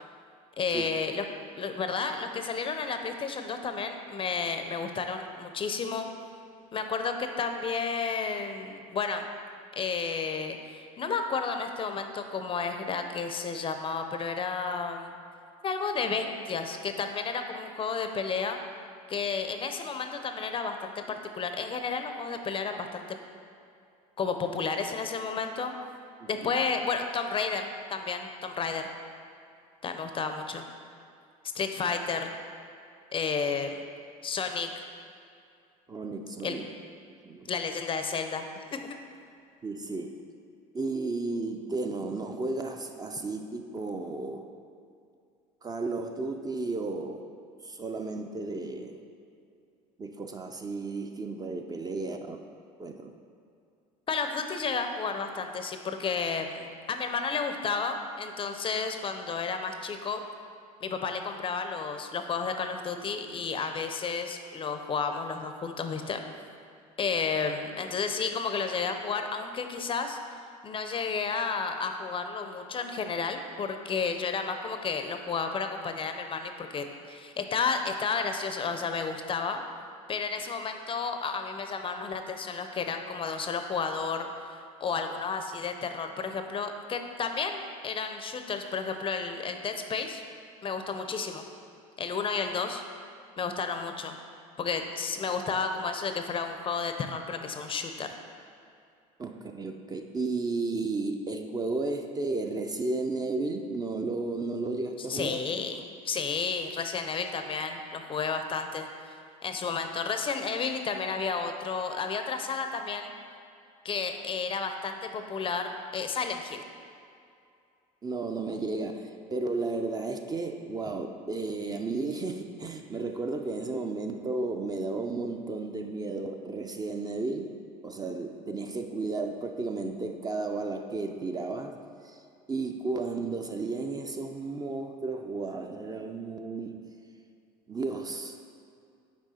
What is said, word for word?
Sí, Eh, los, los- ¿verdad? Los que salieron en la PlayStation dos también me, me gustaron muchísimo. Me acuerdo que también, bueno, eh, no me acuerdo en este momento cómo era que se llamaba, pero era, era algo de bestias, que también era como un juego de pelea, que en ese momento también era bastante particular. En general los juegos de pelea eran bastante como populares en ese momento. Después, bueno, Tomb Raider también, Tomb Raider, también me gustaba mucho. Street Fighter, eh, Sonic, Onyx, Sonic. el, la leyenda de Zelda. Sí, sí. Y te no, no juegas así tipo Call of Duty o solamente de, de cosas así distintas de pelea. Bueno, Call of Duty llegué a jugar bastante, sí, porque a mi hermano le gustaba, entonces cuando era más chico, mi papá le compraba los, los juegos de Call of Duty y a veces los jugábamos los dos juntos, ¿viste? Eh, entonces sí, como que lo llegué a jugar, aunque quizás no llegué a, a jugarlo mucho en general, porque yo era más como que lo jugaba para acompañar a mi hermano y porque estaba, estaba gracioso, o sea, me gustaba, pero en ese momento a, a mí me llamaban más la atención los que eran como de un solo jugador o algunos así de terror, por ejemplo, que también eran shooters, por ejemplo, el, el Dead Space me gustó muchísimo, el uno y el dos me gustaron mucho. Porque me gustaba como eso de que fuera un juego de terror, pero que sea un shooter. ok, ok. Y el juego este, Resident Evil, no lo, no lo llegaste a jugar. Sí, sí, Resident Evil también lo jugué bastante en su momento. Resident Evil y también había otro, había otra saga también que era bastante popular, eh, Silent Hill. No, no me llega. Pero la verdad es que, wow, eh, a mí me recuerdo que en ese momento me daba un montón de miedo Resident Evil. O sea, tenías que cuidar prácticamente cada bala que tirabas. Y cuando salían esos monstruos, wow, era muy... Dios.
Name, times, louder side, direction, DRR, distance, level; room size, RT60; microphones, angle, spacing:
voice 1, 0.6-1.2 1.5-6.1 6.7-9.3 9.8-15.1 15.6-18.6 19.1-23.0 24.2-25.7 26.3-28.9 29.8-30.6 31.5-32.3 33.1-33.8 34.2-34.8 36.4-36.6 37.5-38.4 38.7-39.0 54.1-60.2 60.8-66.2 67.0-70.2 70.6-79.6 80.1-90.2 90.6-91.4 92.0-92.8 93.4-94.2 94.6-98.2 105.0-113.1 113.8-116.6, left 5 dB, 30° left, 6 dB, 0.5 m, -32 dB
voice 2, 26.2-26.6 35.9-36.7 37.1-37.5 39.6-40.2 40.7-44.5 45.6-47.3 47.6-49.0 50.0-52.4 52.8-53.1 99.2-105.4 118.0-131.8 132.0-132.2 132.5-136.8 137.7-138.4, right 3 dB, 20° right, 4 dB, 0.4 m, -33 dB
6.2 x 4.4 x 4.2 m, 2.4 s
supercardioid pair, 90°, 18 cm